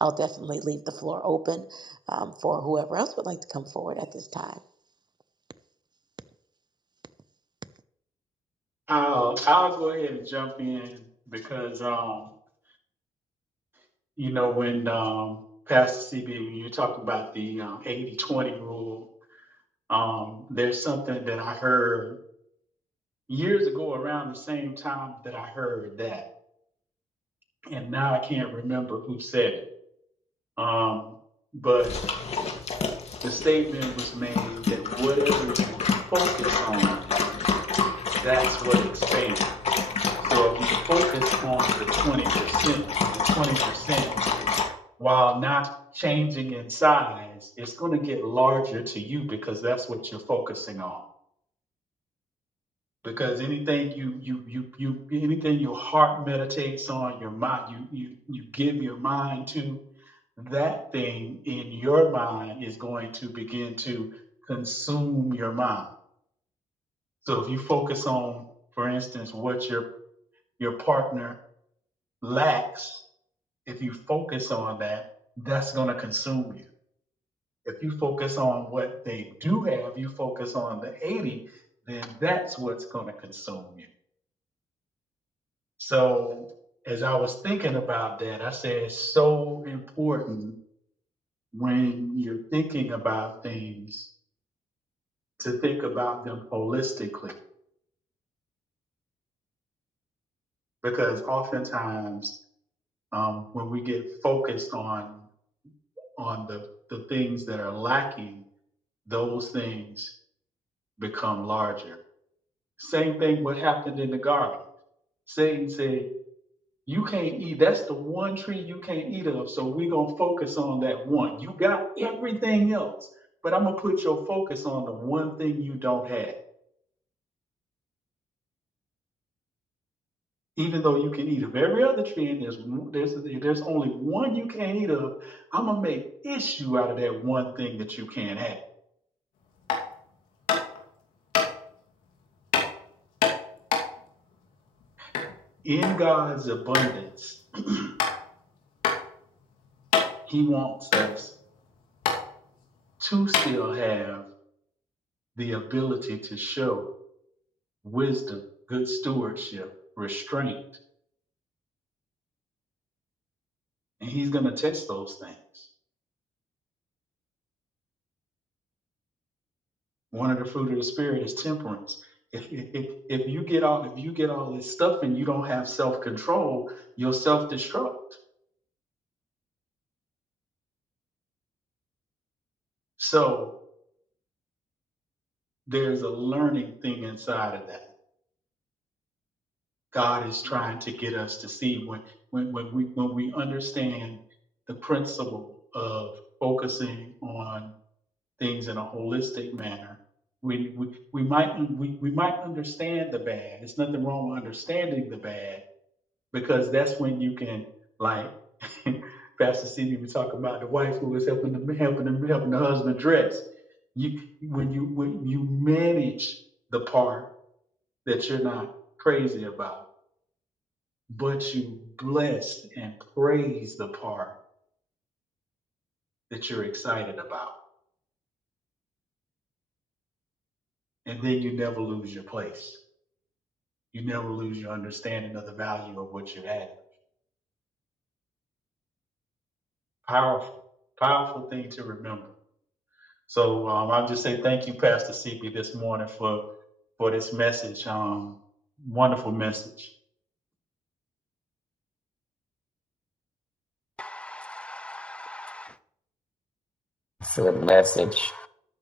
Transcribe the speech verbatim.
I'll definitely leave the floor open um, for whoever else would like to come forward at this time. I'll, I'll go ahead and jump in because, um, you know, when um, Pastor C B, when you talk about the um, eighty twenty rule, um, there's something that I heard years ago around the same time that I heard that. And now I can't remember who said it. Um, but the statement was made that whatever you focus on, that's what expands. So if you focus on the twenty percent, the twenty percent, while not changing in size, it's going to get larger to you because that's what you're focusing on. Because anything you you you you anything your heart meditates on, your mind you you you give your mind to, that thing in your mind is going to begin to consume your mind. So if you focus on, for instance, what your your partner lacks, if you focus on that, that's going to consume you. If you focus on what they do have, you focus on the eighty, then that's what's going to consume you. So as I was thinking about that, I said it's so important when you're thinking about things to think about them holistically. Because oftentimes um, when we get focused on on the, the things that are lacking, those things become larger. Same thing what happened in the garden. Satan said, you can't eat. That's the one tree you can't eat of. So we're going to focus on that one. You got everything else, but I'm going to put your focus on the one thing you don't have. Even though you can eat of every other tree and there's, there's, there's only one you can't eat of, I'm going to make issue out of that one thing that you can't have. In God's abundance, He wants us to still have the ability to show wisdom, good stewardship, restraint. And He's going to test those things. One of the fruit of the Spirit is temperance. If, if if you get all if you get all this stuff and you don't have self-control, you'll self-destruct. So there's a learning thing inside of that. God is trying to get us to see when when when we when we understand the principle of focusing on things in a holistic manner. We, we we might we, we might understand the bad. There's nothing wrong with understanding the bad, because that's when you can, like Pastor C B was talking about the wife who was helping the helping the helping the husband dress. You when you when you manage the part that you're not crazy about, but you bless and praise the part that you're excited about. And then you never lose your place. You never lose your understanding of the value of what you have. Powerful, powerful thing to remember. So um, I'll just say thank you, Pastor C B, this morning for, for this message. Um, wonderful message. For the message.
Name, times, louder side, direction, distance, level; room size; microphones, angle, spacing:
voice 1, 0.0-4.5, right 4 dB, 35° right, 0.9 m, -29 dB
voice 2, 8.9-12.3 14.2-15.4 15.7-19.1 19.9-22.2 23.3-26.2 27.6-29.6 30.6-31.1 31.5-32.0 33.2-37.2 38.2-39.8 40.2-42.9 43.1-44.1 45.0-51.0 53.0-59.8 60.4-64.1 64.5-65.9 67.2-68.4 68.8-69.8 70.6-71.3 72.2-73.0 73.7-75.0 75.4-76.6 77.7-81.4 81.9-83.9 85.8-86.4 86.8-90.5 91.5-94.1 95.4-97.3 100.8-102.3 103.1-105.2 106.2-106.6 106.9-108.4 109.1-110.1 111.0-112.0 112.8-114.6 115.3-116.1 116.9-122.9 123.4-126.3 130.6-138.6 145.0-145.1 145.6-147.9 150.3-151.3 153.0-154.2 155.4-156.9 157.8-158.4 158.7-159.7 160.0-160.6 164.0-165.7 170.1-172.0 172.3-177.9 183.0-183.5 185.7-187.8 189.9-192.0 192.3-194.2 194.7-195.5 195.7-196.1 196.4-197.7 198.4-200.0 200.4-200.9 201.1-205.6 206.3-207.6 208.0-208.3 208.6-213.4 214.0-214.1 214.4-216.3 216.7-217.2 218.1-218.7 219.0-219.8 221.1-224.3 226.3-227.5 231.1-232.8 233.9-236.7 240.1-240.5 241.0-242.2 243.3-246.4 247.0-248.3 248.8-249.9, right 1 dB, 15° right, 5.4 m, -27 dB
Dog, 31.8-44.7, left 4 dB, 50° left, 2.3 m, -27 dB
sound 1, 139.6-139.9 140.5-140.8 141.3-141.5 142.5-142.7 143.2-145.3 145.6-146.0 146.3-146.4 146.7-146.9 147.4-147.5 148.0-148.1 148.8-149.0 149.4-150.4 150.6-150.7 150.9-151.7 152.0-152.2 152.8-152.9 153.3-154.0, left 6 dB, 85° left, 2.7 m, -25 dB
voice 3, 254.0-255.6 257.2-258.5, left 1 dB, 10° left, 1.1 m, -25 dB
14.0 x 11.0 x 3.3 m
supercardioid pair, 55°, 13 cm